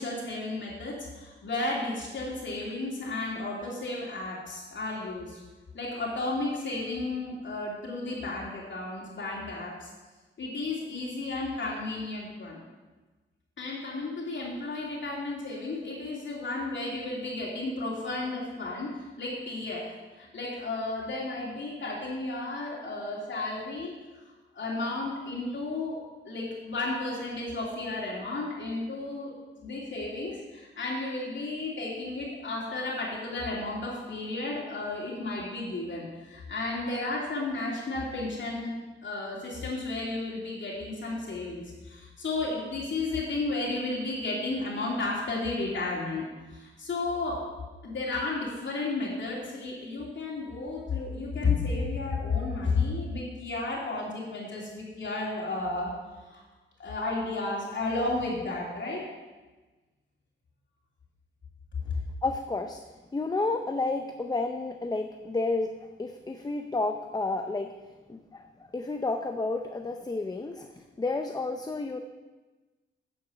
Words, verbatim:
digital saving methods where digital savings and autosave apps are used, like atomic saving uh, through the bank accounts, bank apps. It is easy and convenient one. And coming to the employee retirement saving, it is one where you will be getting profound fund like P F. Like uh, they might be cutting your uh, salary amount into like one percentage of your amount into the savings, and you will be taking it after a particular amount of period. Uh, it might be given, and there are some national pension uh, systems where you will be getting some savings. So this is the thing where you will be getting amount after the retirement. So there are different methods. You can go through, you can save your own money with your consequences, with your uh, ideas along with that, right? Of course, you know, like when like there's if if we talk uh, like if we talk about the savings, there's also you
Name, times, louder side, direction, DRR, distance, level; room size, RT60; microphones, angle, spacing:
voice 1, 0.0-5.4 5.7-9.9 10.4-12.6 13.6-18.9 19.2-19.8 20.2-23.9 24.5-25.9 26.2-29.3 29.6-38.7 39.0-46.2 46.5-47.4 47.8-55.9 56.3-56.4 56.8-59.0, left 3 dB, 60° left, -5 dB, 2.7 m, -33 dB
voice 2, 62.2-62.8 63.1-67.7 68.1-72.0, left 3 dB, 20° left, 6 dB, 0.5 m, -31 dB
9.7 x 7.0 x 6.9 m, 1.2 s
wide cardioid pair, 120°, 21 cm